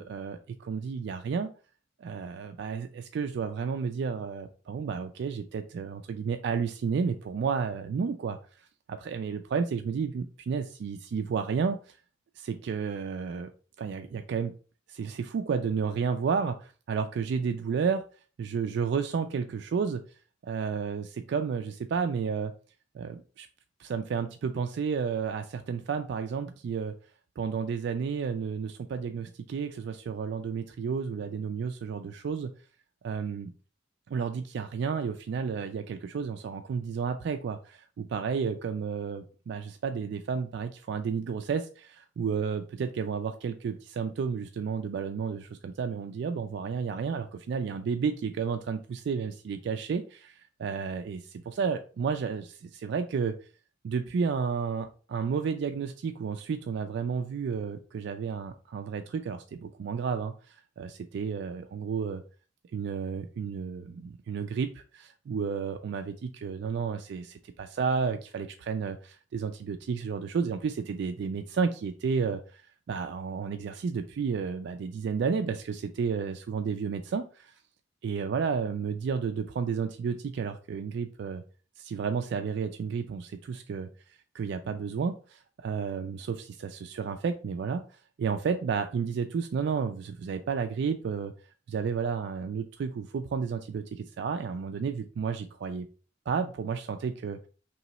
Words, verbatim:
heu et qu'on me dit: «Il y a rien», heu, bah, est est-ce que je dois vraiment me dire, heu: «Bon, bah, OK, j'ai peut-être, heu, entre guillemets "halluciné", mais pour moi, heu, non, quoi». Après mais le problème, c'est que je me dis: «Pu punaise, si s'il voit rien, c'est que, enfin, il y a il y a quand même c'est c'est fou, quoi, de ne rien voir alors que j'ai des douleurs, je je ressens quelque chose». Heu, c'est comme, je sais pas, mais heu heu, j ça me fait un petit peu penser, heu, à certaines femmes, par exemple, qui, heu, pendant des années, heu, ne ne sont pas diagnostiquées, que ce soit sur, heu, l'endométriose ou l'adénomiose, ce genre de choses. Hem, on leur dit qu'il y a rien et au final, heu, il y a quelque chose et on s'en rend compte dix ans après, quoi. Ou pareil, heu, comme, heu, bah, je sais pas, des des femmes, pareil, qui font un déni de grossesse où, heu, peut-être qu'elles vont avoir quelques petits symptômes justement de ballonnement, de choses comme ça, mais on dit: «Ah bah, on voit rien, il y a rien», alors qu'au final, il y a un bébé qui est quand même en train de pousser, même s'il est caché. Heu et c'est pour ça, moi, je c'est c'est vrai que depuis un un mauvais diagnostic où ensuite on a vraiment vu, heu, que j'avais un un vrai truc, alors c'était beaucoup moins grave, hein. Heu, c'était, heu, en gros, heu, une, heu, une, heu, une grippe où, heu, on m'avait dit que non, non, c'est c'était pas ça, heu, qu'il fallait que je prenne, heu, des antibiotiques, ce genre de choses et en plus, c'était des des médecins qui étaient, heu, bah, en en exercice depuis, heu, bah, des dizaines d'années parce que c'était, heu, souvent des vieux médecins et heu, voilà, heu, me dire de de prendre des antibiotiques alors qu'une grippe, heu, si vraiment c'est avéré être une grippe, on sait tous que qu'il y a pas besoin, hem, sauf si ça se surinfecte, mais voilà et en fait, bah, ils me disaient tous: «Non, non, vous vous avez pas la grippe, heu, vous avez, voilà, un autre truc où il faut prendre des antibiotiques et cetera» et à un moment donné, vu que moi j'y croyais pas, pour moi je sentais que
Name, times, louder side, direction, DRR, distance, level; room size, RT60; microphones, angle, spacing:
voice 1, 0.0-1.5 2.0-8.4 8.9-12.0 12.4-13.5 13.8-14.5 14.9-18.0 18.4-20.0 20.4-22.5 22.9-23.5 23.8-26.9 27.4-32.5 33.0-33.5 34.1-53.3 53.8-62.2 62.7-72.6 72.9-77.5 78.0-81.4 81.8-91.3 91.7-95.9 96.3-97.5, right 6 dB, 65° right, 7 dB, 0.3 m, -32 dB
3.0 x 2.9 x 4.0 m, 0.38 s
head